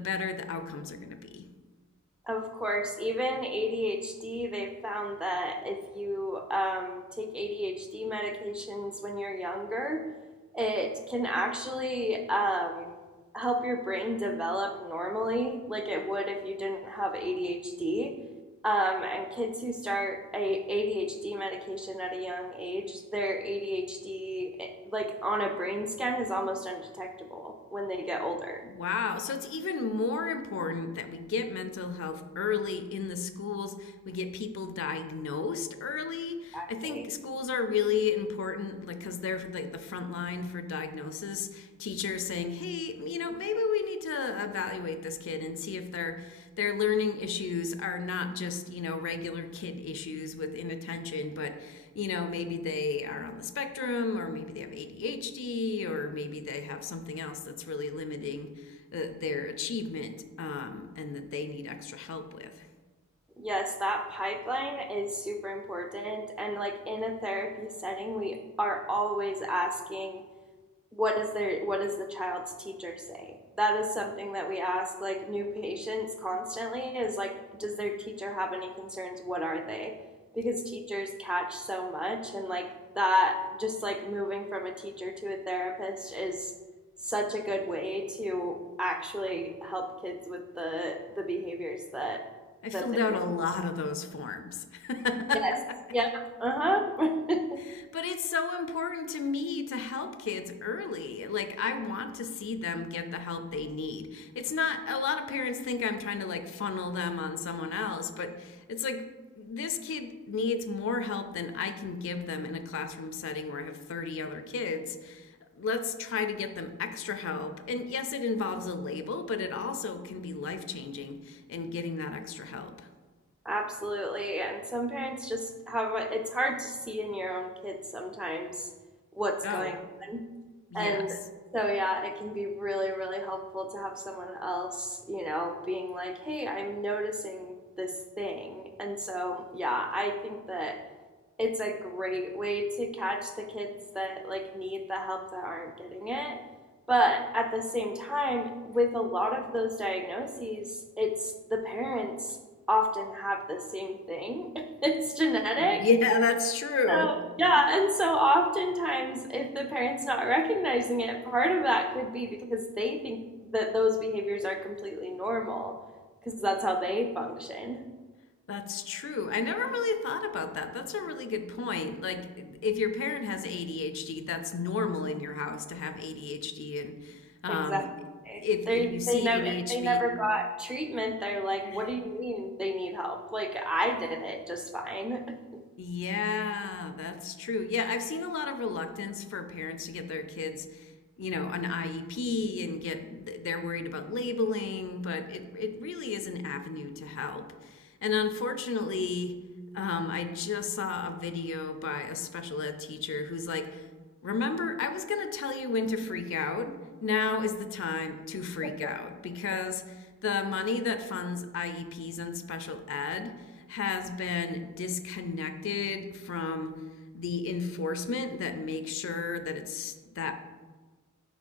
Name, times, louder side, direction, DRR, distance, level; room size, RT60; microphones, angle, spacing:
voice 1, 0.0-1.5 28.6-62.7 92.6-95.4 97.9-109.0 109.4-122.9 129.4-129.8 130.7-131.0 155.6-157.1 168.5-177.9 178.3-180.0 181.6-181.9 185.8-190.9 191.2-199.3 199.7-203.9 204.2-206.8 207.0-216.7 217.1-220.3, left 5 dB, 60° left, 9 dB, 0.4 m, -33 dB
voice 2, 2.3-10.0 10.5-12.9 13.3-18.2 18.6-28.6 36.5-37.0 63.4-70.2 70.9-79.9 80.3-82.7 83.0-86.5 87.0-92.2 92.7-92.9 95.4-95.5 95.9-97.6 123.5-128.7 129.1-130.2 130.7-131.2 131.5-140.8 141.4-146.4 146.9-152.4 152.7-155.8 156.9-163.2 163.5-165.8 166.2-167.8 177.5-177.8 178.3-185.6 208.6-208.7, equal, 5° right, 4 dB, 0.3 m, -31 dB
5.1 x 4.3 x 4.5 m, 1.3 s
head